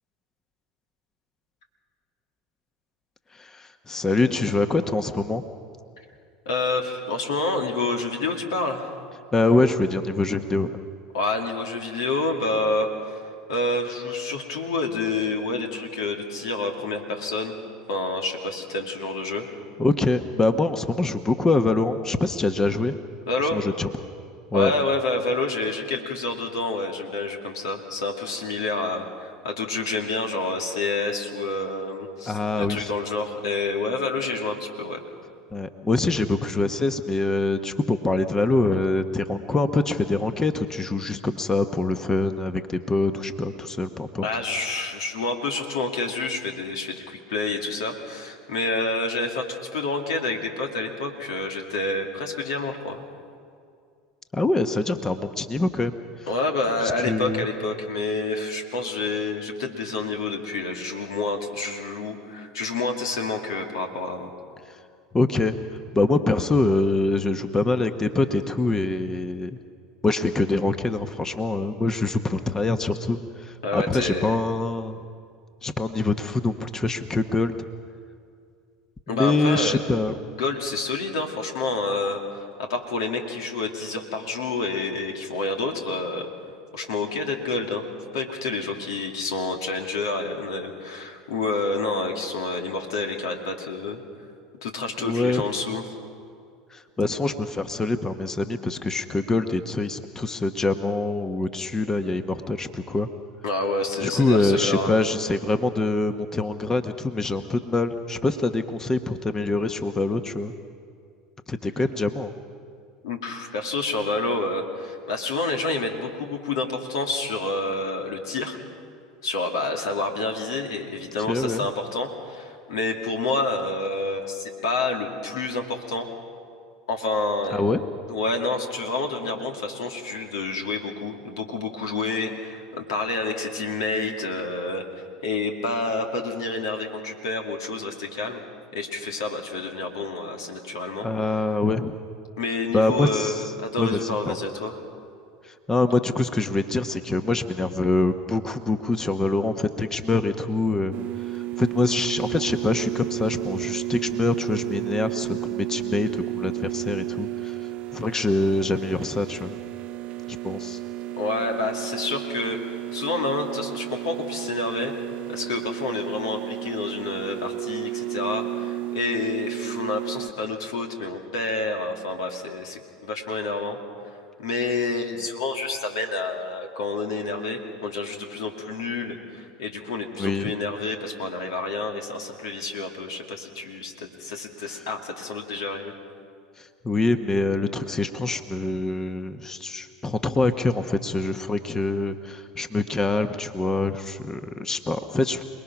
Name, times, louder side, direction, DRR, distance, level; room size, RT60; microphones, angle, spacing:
voice 1, 3.3-5.4 9.3-10.8 19.8-23.0 23.5-23.9 24.5-24.7 32.3-32.9 35.5-44.3 54.3-56.3 57.0-57.4 65.1-65.6 65.9-69.6 70.0-75.0 75.6-77.5 79.1-80.1 95.0-95.4 96.7-103.1 104.0-110.5 111.5-112.3 121.3-121.7 127.5-127.8 141.0-141.9 142.7-143.4 143.8-144.3 145.4-150.9 151.2-159.6 160.3-160.8 180.2-180.5 186.6-195.4, left 2 dB, 20° left, 9 dB, 1.1 m, -25 dB
voice 2, 6.5-8.9 11.1-17.6 17.9-19.5 23.3-23.6 24.5-35.0 44.2-53.0 56.3-64.3 73.6-74.4 79.1-79.8 80.4-86.3 86.7-87.9 88.1-94.0 94.6-95.8 103.4-104.9 113.0-118.6 119.2-126.1 126.9-127.6 128.1-134.8 135.2-138.4 138.7-141.1 142.4-144.8 161.2-162.6 162.9-164.9 165.3-173.8 174.0-185.9, left 3 dB, 80° left, 3 dB, 2.4 m, -28 dB
sound 1, 150.9-170.3, right 16 dB, 50° right, 0.6 m, -32 dB
28.0 x 20.0 x 6.1 m, 2.3 s
hypercardioid pair, 80°, 3 cm